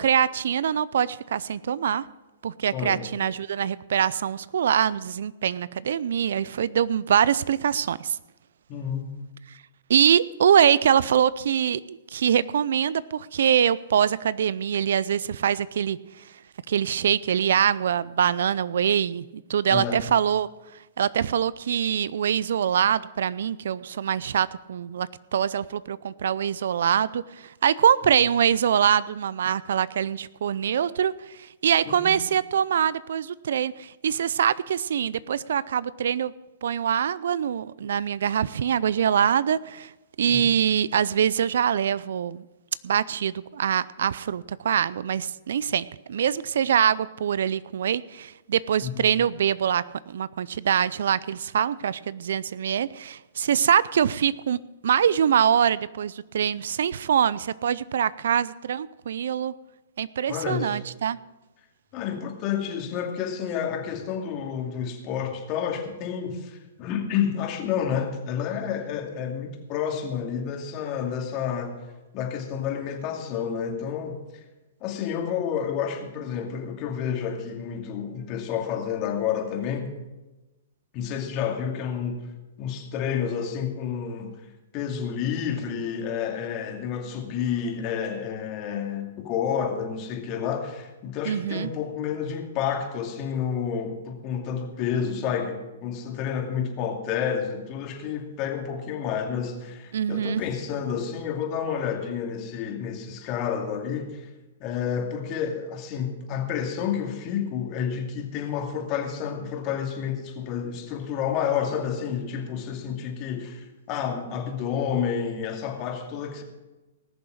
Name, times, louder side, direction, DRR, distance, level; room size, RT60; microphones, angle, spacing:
voice 1, 0.0-2.0 2.4-8.2 9.9-16.0 16.7-19.2 19.5-20.5 21.0-36.3 36.6-39.9 40.2-42.4 42.8-59.5 60.0-61.2 91.3-91.7 99.9-100.4, right 8 dB, 70° right, 20 dB, 0.4 m, -24 dB
voice 2, 2.7-3.2 8.7-9.1 19.7-20.0 31.8-32.2 40.2-40.5 48.8-49.0 60.3-60.8 61.9-71.8 72.1-74.2 74.8-79.9 80.9-82.3 82.6-84.3 84.7-104.3 104.6-116.4, left 7 dB, 35° left, 3 dB, 2.5 m, -30 dB
19.0 x 7.0 x 6.4 m, 1.1 s
hypercardioid pair, 125°, 0 cm